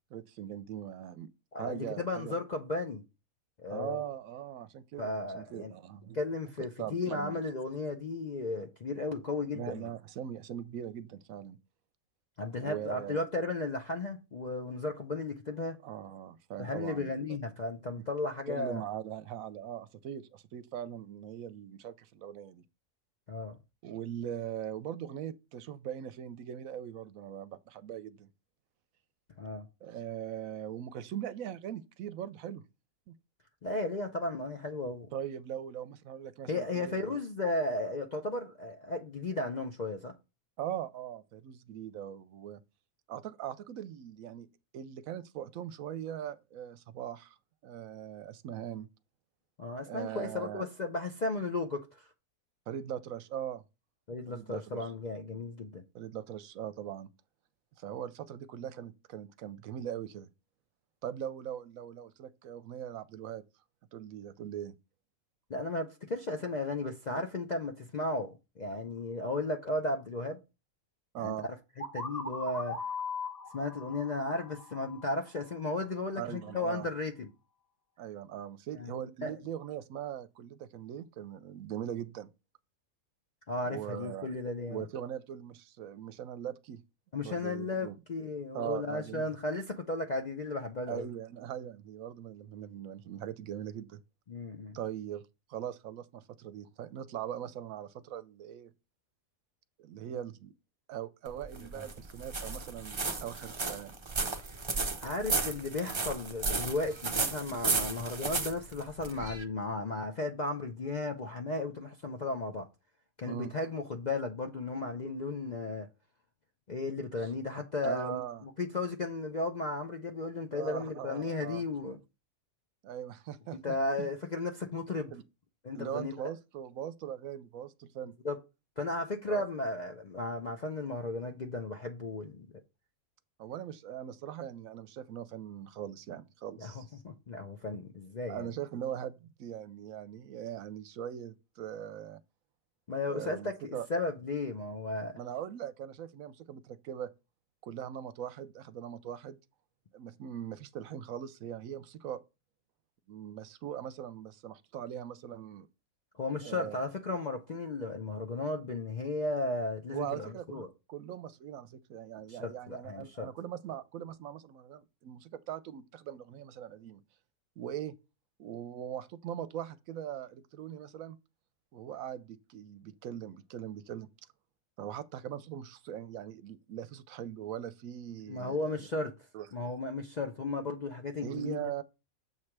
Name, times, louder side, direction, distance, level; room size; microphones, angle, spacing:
voice 1, 0.1-1.3 1.6-2.4 3.7-6.2 6.8-7.4 9.5-11.6 12.6-13.2 15.8-17.1 18.5-22.6 23.8-28.3 29.8-32.6 33.1-33.2 35.1-37.2 40.6-42.6 43.1-44.5 44.7-47.4 47.6-48.9 49.8-50.6 52.7-53.6 54.1-54.9 55.9-57.1 57.8-60.3 61.0-63.4 63.9-64.8 71.1-71.5 76.2-76.9 78.0-82.3 83.6-84.3 84.7-86.8 87.2-88.0 88.5-89.2 90.9-94.0 94.7-95.2 95.5-98.7 99.8-100.5 100.9-103.9 113.2-113.5 117.2-117.3 117.8-118.5 120.5-121.6 122.8-124.1 125.1-125.2 125.7-128.1 129.3-129.5 133.4-136.9 138.3-142.2 143.1-143.9 145.2-147.1 147.6-149.4 149.9-152.2 153.1-155.7 156.4-156.8 159.9-167.0 167.6-168.0 168.4-171.2 171.7-174.1 174.8-178.8 179.3-179.5 181.2-181.8, right 10 dB, 75° right, 0.9 m, -40 dB
voice 2, 1.5-3.0 3.6-4.0 5.0-5.7 6.1-9.9 12.4-15.8 16.6-18.9 23.3-23.6 29.4-29.7 33.6-35.1 36.5-40.1 49.6-52.0 54.1-55.8 65.5-70.4 71.2-71.6 71.9-72.8 73.5-77.3 78.8-79.4 83.5-84.8 87.1-91.1 94.3-94.8 105.0-112.7 113.2-115.9 116.7-122.0 123.6-125.1 125.6-126.3 128.2-128.4 128.8-132.5 136.6-138.5 142.9-145.2 156.2-160.7 162.3-163.3 178.3-179.1 179.5-181.6, left 2 dB, 50° left, 0.5 m, -35 dB
sound 1, 71.8-75.6, left 3 dB, 30° left, 1.3 m, -40 dB
sound 2, 101.3-109.4, right 4 dB, 35° right, 0.5 m, -34 dB
7.3 x 3.3 x 5.8 m
omnidirectional pair, 1.5 m